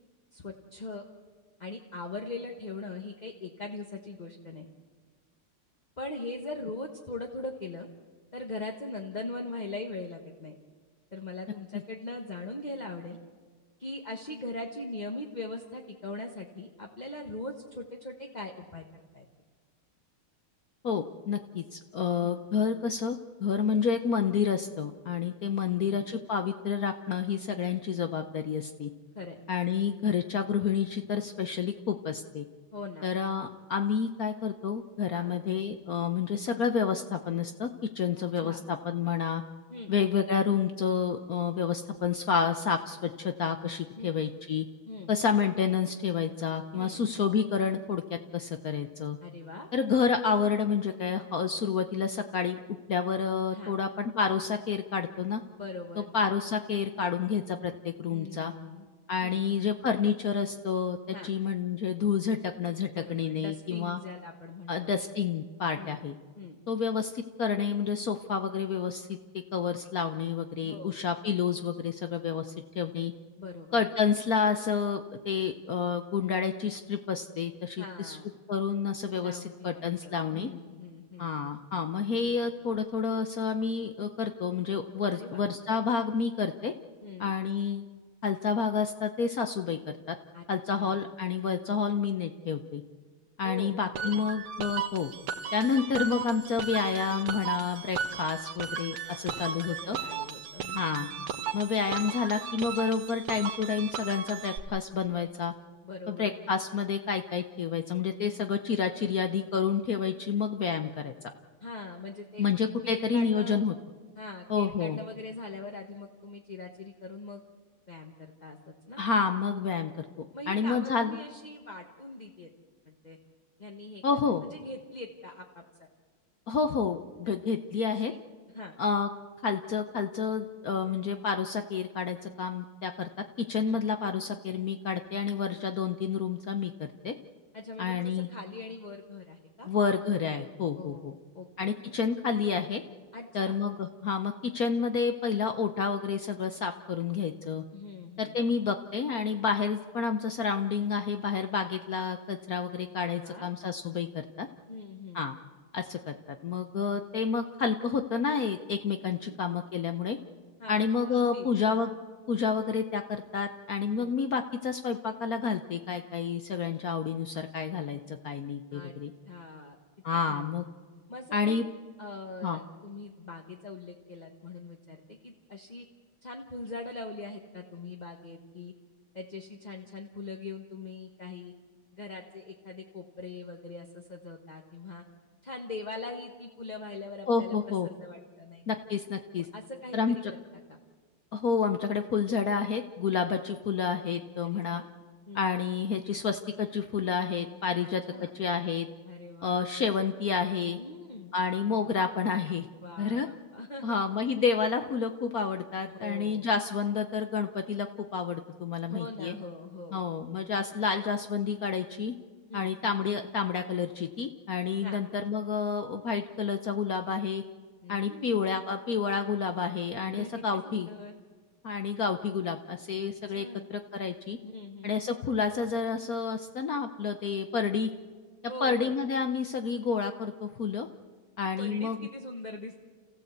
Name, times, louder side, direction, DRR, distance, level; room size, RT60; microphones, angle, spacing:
voice 1, 0.3-1.0 1.6-4.7 6.0-7.9 8.3-10.6 11.1-13.2 13.8-19.2 22.2-22.3 25.6-26.1 29.1-29.4 32.7-33.1 35.1-35.4 38.3-38.6 39.7-39.9 44.0-44.2 44.9-45.1 46.7-47.0 49.2-49.7 53.5-53.7 55.6-56.1 58.1-58.9 59.2-59.4 61.1-61.3 62.9-65.0 65.7-66.0 66.4-66.6 70.6-70.9 73.4-73.8 77.8-78.3 79.2-81.3 85.1-85.4 87.0-87.3 90.3-90.5 90.7-91.0 93.4-94.2 98.9-101.5 105.8-106.3 111.6-112.5 112.8-113.7 114.1-117.4 117.9-119.0 120.3-122.5 122.8-123.2 123.6-124.0 124.4-125.9 127.8-128.2 128.5-128.7 133.6-133.8 135.5-135.6 137.5-139.7 140.8-141.7 143.1-143.6 147.7-148.3 153.1-153.5 154.7-155.2 159.0-159.3 160.6-161.5 163.9-164.1 168.7-168.9 169.3-169.8 170.1-170.5 171.1-171.6 172.0-175.9 176.2-178.7 179.1-181.5 181.9-185.0 185.4-188.6 189.5-190.2 190.7-190.8 194.4-194.9 195.3-195.6 197.8-198.3 199.0-199.6 200.8-201.3 202.8-204.0 205.8-206.4 208.9-210.0 212.5-212.7 214.8-215.0 217.8-218.4 220.0-221.1 223.0-223.7 224.4-224.9 228.5-228.9 231.6-232.8, left 3 dB, 25° left, 2 dB, 1.0 m, -41 dB
voice 2, 20.8-28.9 29.5-32.4 33.0-39.4 39.9-44.7 45.1-49.2 49.7-55.4 56.0-58.5 59.1-61.0 61.2-64.0 64.7-66.1 66.7-73.1 73.7-78.2 78.5-80.5 81.2-86.7 87.2-87.8 88.2-90.2 90.5-92.8 93.4-95.1 95.5-100.0 100.7-101.1 101.5-105.5 106.1-111.1 112.4-113.7 114.5-115.0 119.0-121.2 124.0-124.4 126.5-128.1 128.8-129.1 129.4-133.1 133.4-137.1 137.8-138.3 139.7-141.1 141.6-142.8 143.3-147.6 148.2-154.5 155.1-155.4 155.7-156.2 156.4-160.2 160.7-161.9 162.3-169.1 170.0-170.6 171.3-171.7 172.4-172.6 187.3-187.9 188.7-189.5 189.9-190.2 191.3-194.8 195.3-198.0 198.3-198.9 199.4-200.8 201.3-202.7 203.0-203.3 203.8-209.3 209.9-212.2 212.5-217.4 217.9-220.9 221.6-224.4 224.8-227.9 228.6-230.9 231.4-232.1, left 6 dB, 60° left, 8 dB, 1.0 m, -29 dB
sound 1, 93.9-104.6, right 7 dB, 80° right, 2.1 m, -36 dB
29.5 x 15.5 x 8.1 m, 1.5 s
omnidirectional pair, 2.3 m